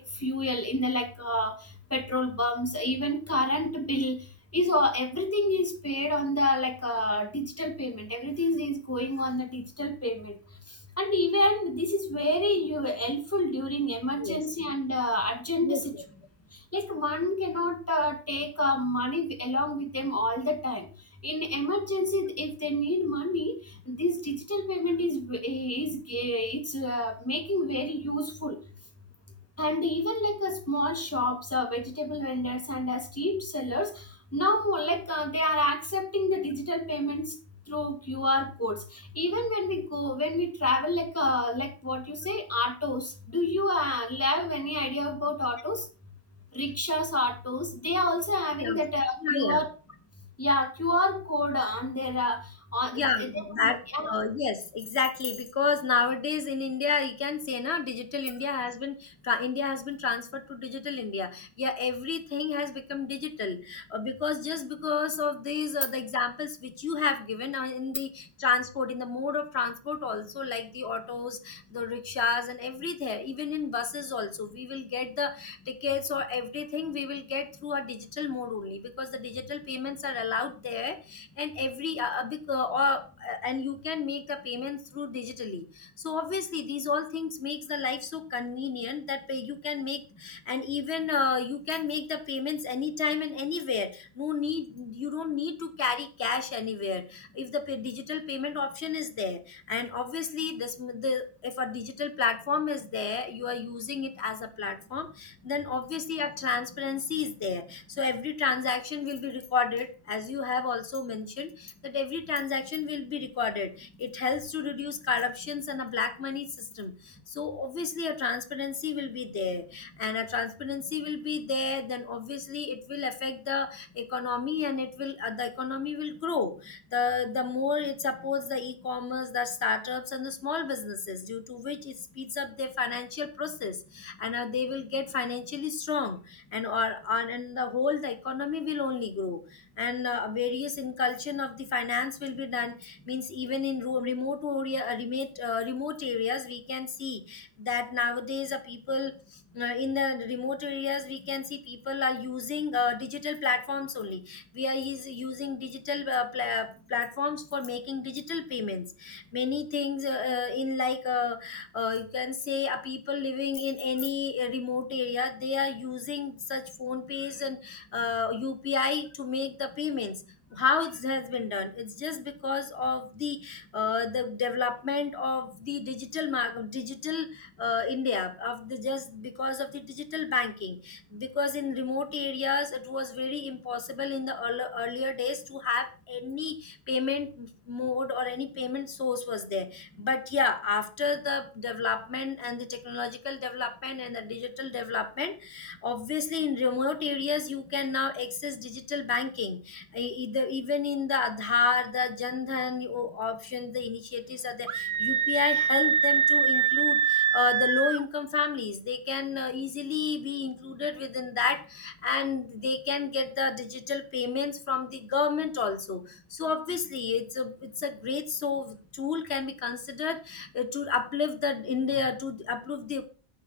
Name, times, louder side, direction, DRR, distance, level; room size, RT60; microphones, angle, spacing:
voice 1, 0.0-1.5 1.9-4.2 4.5-10.4 11.0-15.9 16.7-20.9 21.2-23.6 23.9-28.6 29.6-33.9 34.3-37.3 37.7-45.8 46.5-49.7 50.4-52.4 52.7-54.2, left 1 dB, 15° left, 5 dB, 2.0 m, -28 dB
voice 2, 49.2-49.6 52.9-170.2 170.5-223.1, left 5 dB, 80° left, 10 dB, 1.4 m, -31 dB
Screaming, 204.7-208.0, right 7 dB, 60° right, 0.9 m, -24 dB
9.9 x 9.8 x 4.3 m, 0.34 s
omnidirectional pair, 1.1 m